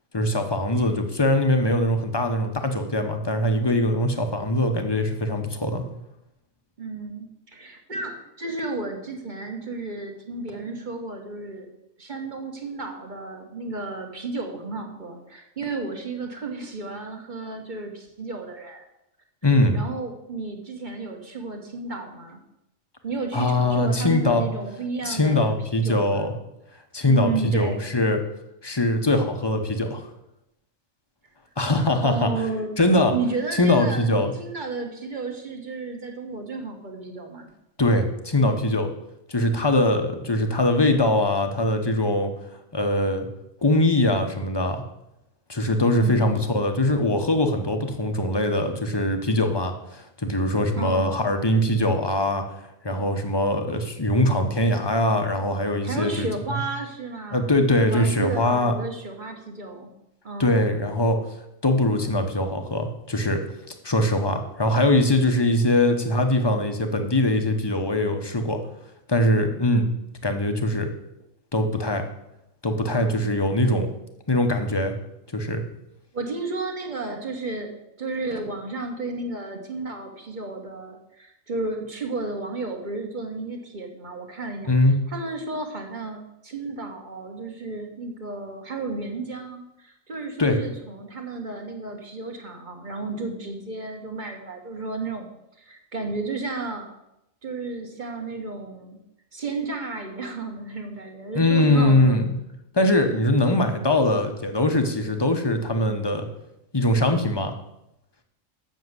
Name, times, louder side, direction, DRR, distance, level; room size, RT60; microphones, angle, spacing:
voice 1, 0.1-5.8 19.4-19.8 23.3-24.4 25.0-26.3 26.9-28.2 28.6-30.1 31.6-32.3 32.8-33.1 33.6-34.3 37.8-38.9 39.3-42.3 42.7-43.3 43.6-44.8 45.5-52.4 52.8-56.3 57.3-58.7 60.4-61.2 61.6-63.4 63.8-68.6 69.1-69.9 70.2-70.9 71.5-72.0 72.6-73.9 74.3-74.9 75.3-75.6 84.7-85.0 90.4-90.6 101.3-102.3 102.7-106.3 106.7-107.5, left 1 dB, 20° left, 6 dB, 0.9 m, -22 dB
voice 2, 6.8-11.7 12.0-18.8 19.7-22.4 23.0-26.3 27.1-27.8 32.0-32.7 33.1-34.1 34.4-37.5 45.9-46.4 50.7-51.1 55.8-57.6 57.9-59.9 60.2-60.6 76.1-95.3 95.6-96.9 97.4-99.0 99.3-102.2, right 3 dB, 35° right, 3 dB, 1.5 m, -33 dB
7.8 x 6.5 x 8.0 m, 0.86 s
omnidirectional pair, 1.4 m